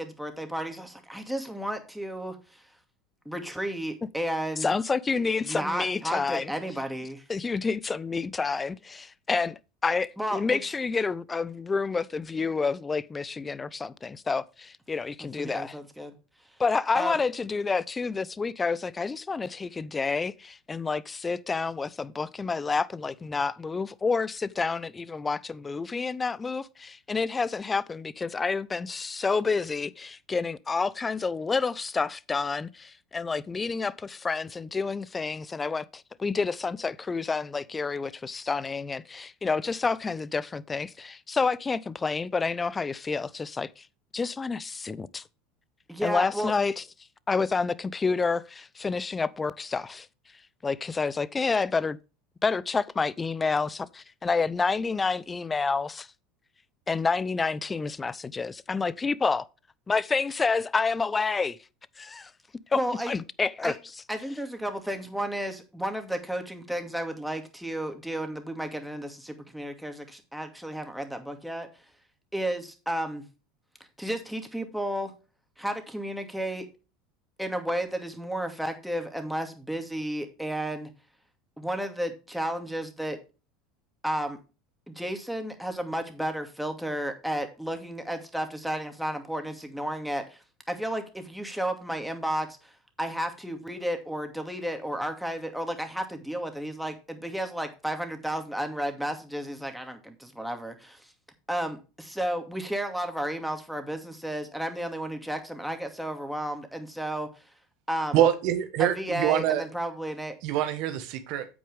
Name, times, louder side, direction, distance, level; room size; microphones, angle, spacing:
voice 1, 0.0-2.6 3.3-4.7 5.4-7.2 10.2-10.6 15.4-16.2 16.9-17.2 45.9-46.5 62.7-63.1 63.6-63.7 64.1-71.7 72.3-73.2 74.0-75.1 75.6-76.7 77.4-80.9 81.6-83.2 84.0-84.4 84.9-92.7 93.0-101.1 101.5-107.3 107.9-108.2 108.8-110.3, right 1 dB, ahead, 2.5 m, -32 dB
voice 2, 4.6-6.5 7.3-15.8 16.6-43.9 44.1-45.2 46.0-46.8 47.3-50.1 50.6-52.0 52.4-56.1 56.9-59.5 59.9-61.6 62.0-62.3 62.7-62.8 63.1-63.7, left 4 dB, 20° left, 0.7 m, -29 dB
voice 3, 108.1-109.6 110.4-111.5, right 11 dB, 60° right, 1.3 m, -25 dB
8.8 x 8.5 x 3.5 m
hypercardioid pair, 75°, 0 cm